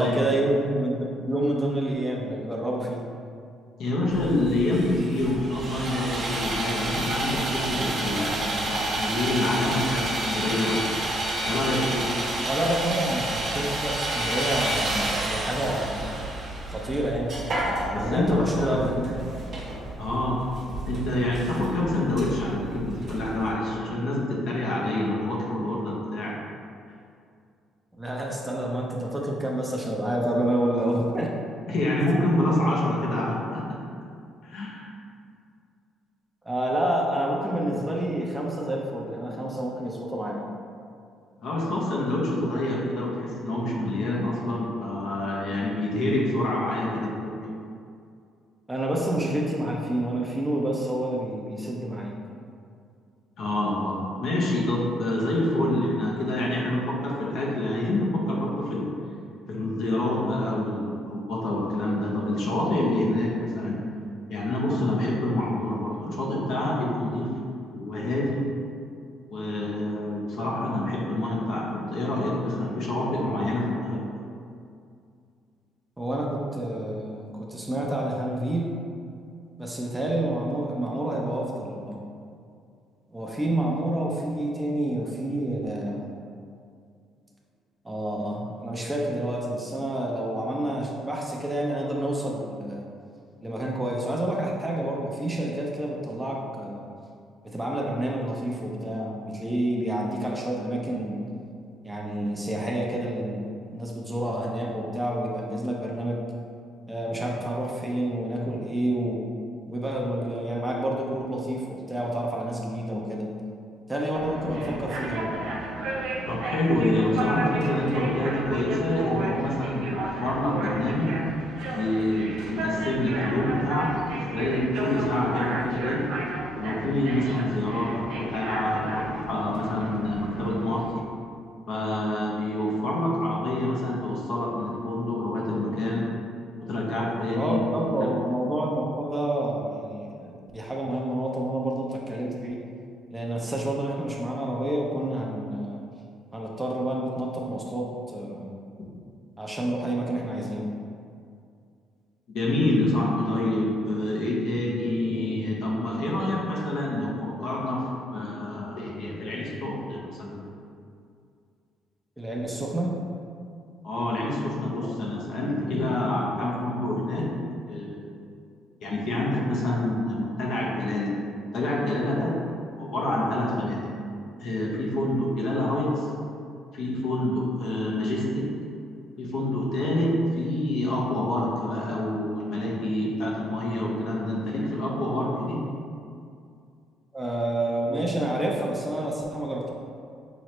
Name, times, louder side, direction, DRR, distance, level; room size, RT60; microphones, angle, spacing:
voice 1, 0.0-3.0 12.4-16.0 16.7-17.4 17.8-19.6 28.0-31.4 36.4-40.4 48.7-52.1 76.0-78.8 79.6-82.0 83.1-86.1 87.8-92.8 93.4-96.8 97.4-101.2 101.8-103.5 103.7-106.2 106.9-109.2 109.7-113.3 113.9-115.3 137.3-142.6 143.1-145.8 146.3-148.5 149.4-150.7 162.2-163.0 164.8-164.9 187.1-189.7, right 1 dB, 10° right, -2 dB, 0.6 m, -28 dB
voice 2, 3.8-11.0 11.4-12.1 17.9-18.9 20.0-20.4 20.8-26.4 31.7-33.8 34.4-34.9 41.4-47.4 53.4-58.9 59.5-63.8 64.3-67.4 67.7-68.5 69.3-74.0 116.3-121.2 121.7-126.0 126.5-130.9 131.7-136.1 136.6-138.1 152.3-157.8 158.1-160.5 163.8-167.3 167.7-168.1 168.8-171.1 171.5-172.3 172.8-173.9 174.4-176.2 176.7-178.5 179.2-185.7, left 1 dB, 70° left, -3 dB, 0.9 m, -27 dB
Sawing, 4.1-23.5, right 1 dB, 50° right, 0.9 m, -30 dB
sound 1, 114.1-130.9, right 2 dB, 80° right, 0.6 m, -33 dB
6.0 x 2.0 x 3.0 m, 2.3 s
cardioid pair, 80°, 0 cm